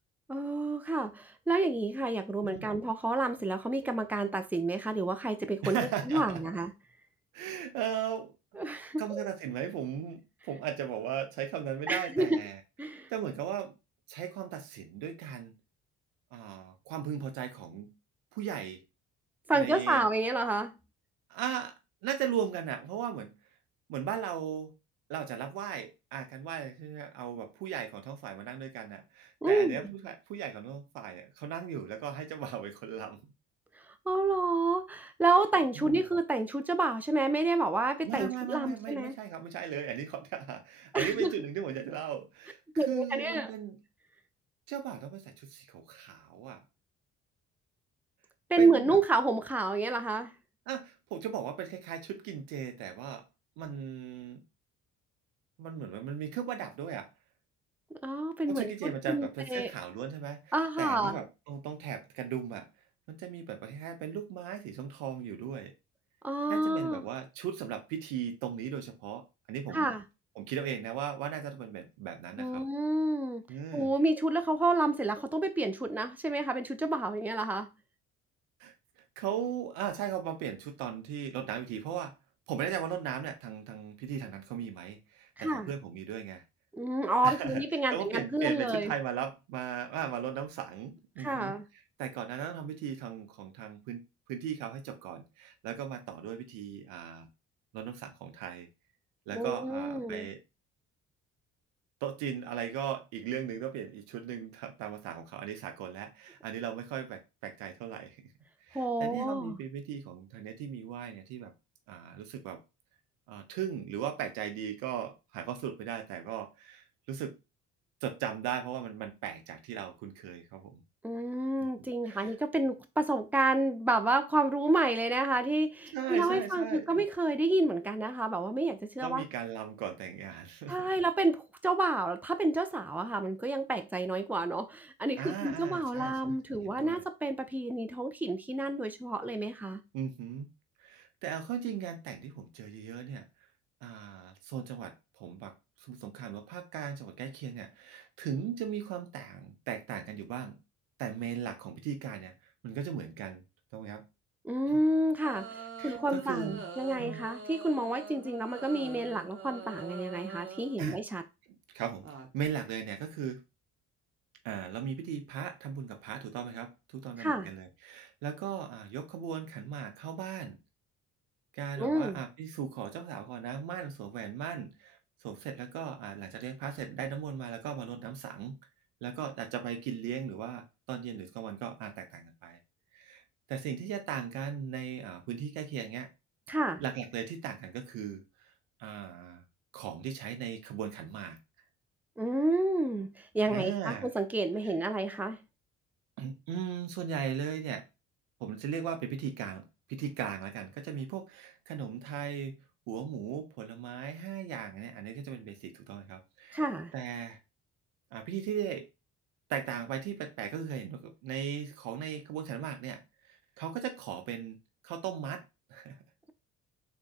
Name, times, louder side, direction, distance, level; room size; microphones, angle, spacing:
voice 1, 0.3-6.7 8.6-9.3 11.9-12.4 12.8-13.1 19.5-20.7 29.4-29.9 34.1-39.1 40.9-41.3 42.8-43.5 48.5-50.3 58.0-59.7 60.5-61.2 66.2-67.1 69.7-70.0 72.4-73.4 73.7-77.7 85.4-85.7 86.7-88.9 91.2-91.6 99.3-100.3 108.7-109.6 121.0-129.2 130.7-139.8 154.4-161.2 167.2-167.5 171.8-172.2 186.5-186.8 192.2-195.4 206.5-206.9, right 2 dB, 5° right, 0.6 m, -30 dB
voice 2, 5.6-6.4 7.3-8.3 9.0-12.6 13.1-13.7 14.1-15.5 16.3-17.9 18.3-18.8 19.5-20.0 21.3-21.7 22.0-23.3 23.9-24.7 25.1-33.3 35.8-36.0 38.0-43.8 44.7-46.6 48.6-49.0 50.7-53.2 53.6-54.4 55.6-57.1 58.5-62.7 63.1-65.7 66.5-70.0 70.4-72.6 73.5-73.9 78.6-78.7 79.2-82.1 82.5-86.4 87.2-87.6 87.9-91.6 92.0-94.0 94.3-97.3 97.7-98.7 99.3-100.4 102.0-108.3 108.7-111.5 111.9-112.6 113.3-117.4 118.0-120.8 122.0-122.3 125.9-127.0 129.0-130.8 135.2-137.0 139.9-140.5 140.8-143.2 143.8-145.5 145.8-150.6 151.0-152.3 152.6-153.4 153.7-154.1 154.7-154.8 155.8-156.6 157.0-157.2 160.8-161.0 161.7-162.0 162.3-163.4 164.4-170.6 171.5-178.6 179.0-182.6 182.9-183.2 183.5-186.1 186.8-188.2 188.8-189.4 189.7-191.4 193.5-194.1 194.6-194.7 196.2-197.8 198.4-199.6 199.9-202.6 202.9-206.6 206.9-207.4 208.1-208.9 209.5-213.0 213.3-215.4 215.7-216.0, right 9 dB, 80° right, 0.8 m, -37 dB
sound 1, 155.2-160.8 162.0-162.6, right 5 dB, 40° right, 1.1 m, -44 dB
3.9 x 2.3 x 4.1 m
hypercardioid pair, 60°, 34 cm